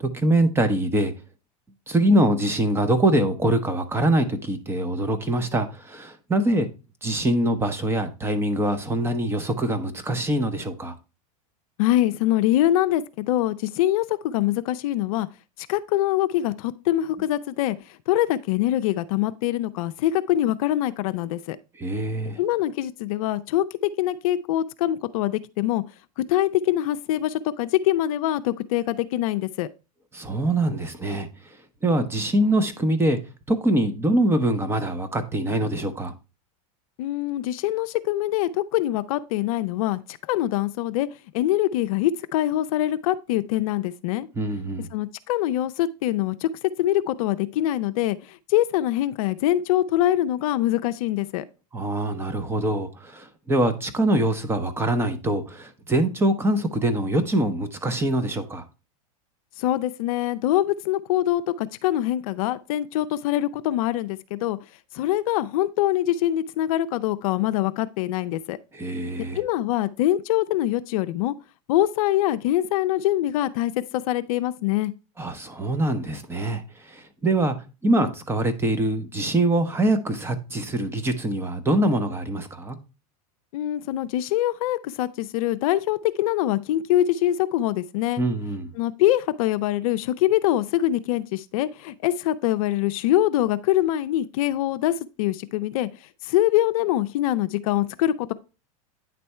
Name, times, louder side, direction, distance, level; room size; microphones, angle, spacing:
voice 1, 0.0-1.1 1.9-6.7 7.0-10.9 21.8-22.4 30.1-31.3 31.8-33.2 33.5-36.1 44.3-44.9 51.7-58.6 68.7-69.4 75.2-76.6 76.9-77.6 77.8-82.8 88.2-88.7, right 1 dB, 10° right, 0.8 m, -24 dB
voice 2, 11.8-15.3 15.7-17.8 18.1-21.6 22.4-23.6 24.0-25.8 26.3-29.7 37.0-41.1 41.3-44.3 44.9-46.5 46.8-48.2 48.5-51.4 59.6-64.6 64.9-68.6 69.4-71.3 71.7-74.9 83.5-88.2 88.8-95.9 96.3-98.3, left 13 dB, 65° left, 0.5 m, -24 dB
9.3 x 3.4 x 4.3 m
supercardioid pair, 120°, 19 cm